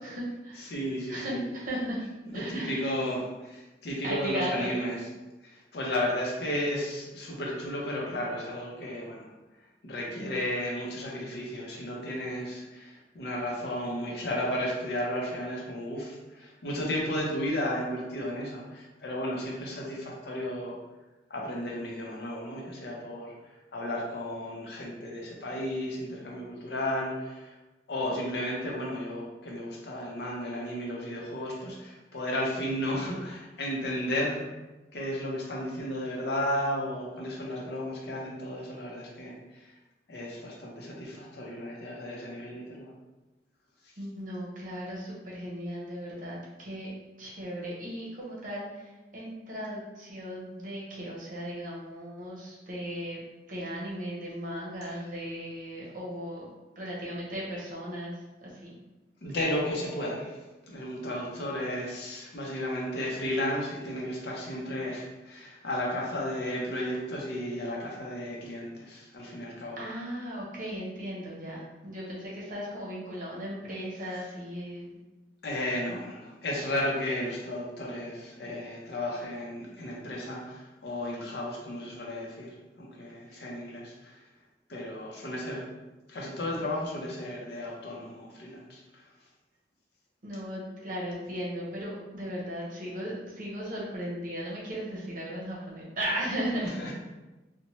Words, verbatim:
Sí, sí, sí. Lo típico, típico de Ay, qué los gracia. animes. Pues la verdad es que es súper chulo, pero claro, es algo que, bueno, requiere mucho sacrificio. Si no tienes una razón muy clara para estudiarlo, al final es como, uff, mucho tiempo de tu vida invertido en eso. Pero bueno, siempre es satisfactorio aprender un idioma nuevo, ¿no? Ya sea por hablar con gente de ese país, intercambio cultural, o simplemente, bueno, yo que me gusta el manga, el anime y los videojuegos, pues poder al fin no entender qué es lo que están diciendo de verdad o cuáles son las bromas que hacen, todo eso, la verdad es que es bastante satisfactorio una vez llegas a ese nivel y todo. No, claro, súper genial, de verdad, qué chévere. Y como tal, en traducción de qué, o sea, digamos, de, de anime, de mangas, de, o relativamente de personas, así. De lo que se pueda. Un traductor es básicamente freelance y tiene que estar siempre a la caza de proyectos y a la caza de clientes, al fin y al cabo. Ah, ok, entiendo ya. Yo pensé que estabas como vinculado a una empresa, así. Eh, no, no, no. Es raro que los traductores eh, trabajen en empresa o in-house, como se suele decir, aunque sea en inglés. Pero suele ser, casi todo el trabajo suele ser de autónomo o freelance. No, claro, entiendo, pero de verdad sigo, sigo sorprendida. ¿No me quieres decir algo en japonés?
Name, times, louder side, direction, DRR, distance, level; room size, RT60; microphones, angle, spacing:
voice 1, 0.0-0.7 1.1-2.0 2.3-2.9 4.0-4.8 44.0-46.9 47.2-53.2 53.5-56.5 56.8-58.8 69.8-75.0 83.3-83.5 90.2-96.9, equal, 50° right, -5 dB, 0.8 m, -36 dB
voice 2, 0.6-1.4 2.3-5.0 5.4-9.3 9.8-20.8 21.3-23.3 23.7-27.5 27.9-34.4 34.9-39.7 40.1-42.9 54.9-55.0 59.2-60.4 60.7-69.8 75.4-84.1 84.7-85.6 86.1-89.0 96.6-96.9, left 1 dB, 65° left, -2 dB, 0.6 m, -33 dB
2.7 x 2.1 x 3.0 m, 1.1 s
head